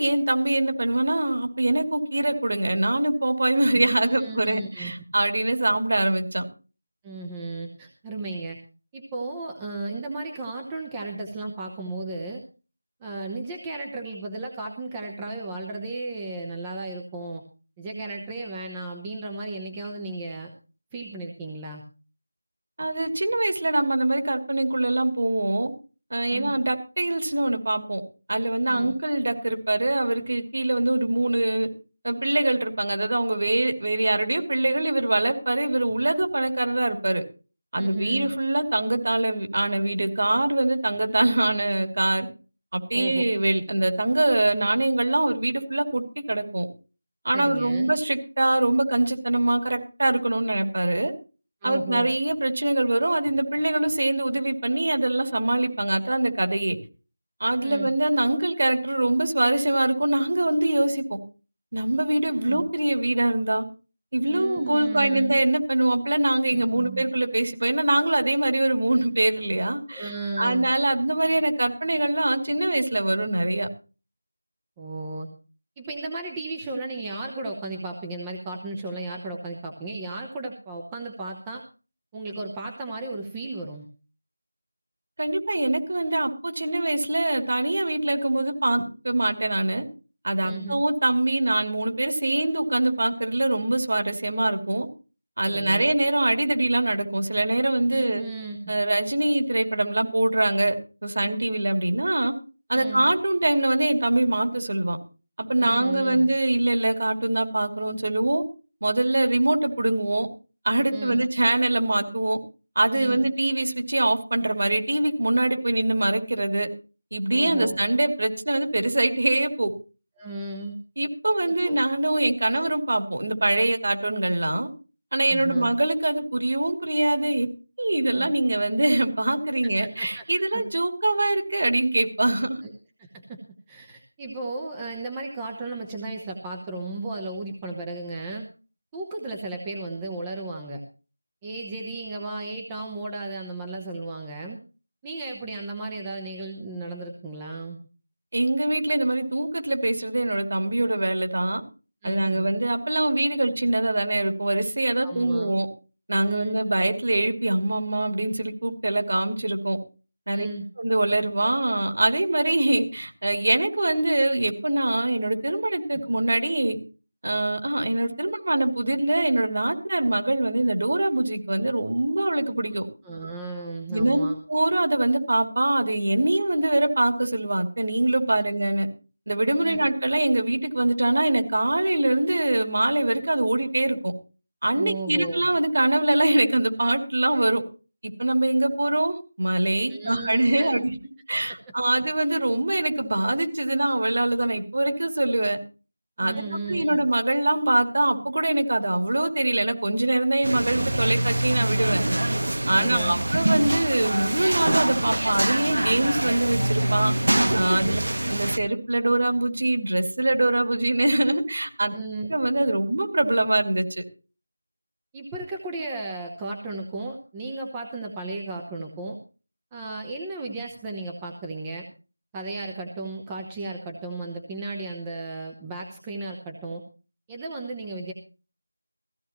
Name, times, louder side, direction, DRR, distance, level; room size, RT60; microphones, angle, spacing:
voice 1, 0.0-6.4 22.8-25.7 26.1-28.0 28.3-31.7 32.0-37.2 37.7-42.3 42.7-46.7 47.2-51.1 51.6-56.8 57.4-61.2 61.7-63.6 64.1-73.7 85.2-89.8 90.2-94.9 95.4-98.2 98.7-100.7 101.0-102.3 102.7-105.0 105.4-108.4 108.8-110.3 110.6-112.4 112.7-116.7 117.1-119.7 121.0-124.7 125.1-127.5 127.8-132.6 148.3-151.6 152.0-155.7 156.1-159.8 160.3-160.5 160.8-166.8 167.2-172.9 173.9-178.9 179.3-184.1 184.6-187.6 188.0-190.9 191.3-195.6 196.2-202.1 202.7-207.1 207.5-208.0 208.3-211.9 212.3-214.0, right 1 dB, 45° right, 5 dB, 2.8 m, -23 dB
voice 2, 3.7-4.9 7.0-8.6 8.9-12.4 13.0-17.4 17.8-20.5 20.9-21.8 26.2-26.5 28.7-28.9 37.8-38.3 42.9-43.2 47.3-47.9 51.6-52.1 57.6-57.9 62.4-62.6 64.3-65.4 66.5-67.0 69.9-70.7 74.8-75.3 75.8-81.6 82.1-83.8 90.4-90.8 95.4-95.9 97.9-98.7 102.7-103.1 105.6-106.3 110.9-111.2 112.9-113.2 117.3-117.8 120.2-120.8 121.4-121.8 122.5-122.7 125.2-125.7 128.1-128.3 129.6-130.2 130.5-130.6 132.3-132.7 133.0-133.4 133.7-138.5 138.9-140.8 141.4-144.6 145.0-147.8 152.0-152.5 155.0-155.6 156.3-156.6 160.3-160.7 173.0-174.4 178.4-178.5 179.6-179.8 184.8-185.4 189.9-190.8 196.2-197.0 202.7-203.2 207.8-208.0 211.9-212.4 215.1-219.2 219.7-221.9 222.3-226.8 227.3-228.1, right 2 dB, 10° right, 1 dB, 0.9 m, -34 dB
sound 1, 200.4-208.6, right 1 dB, 85° right, 2.1 m, -25 dB
17.0 x 16.0 x 3.0 m, 0.35 s
figure-of-eight pair, 180°, 0 cm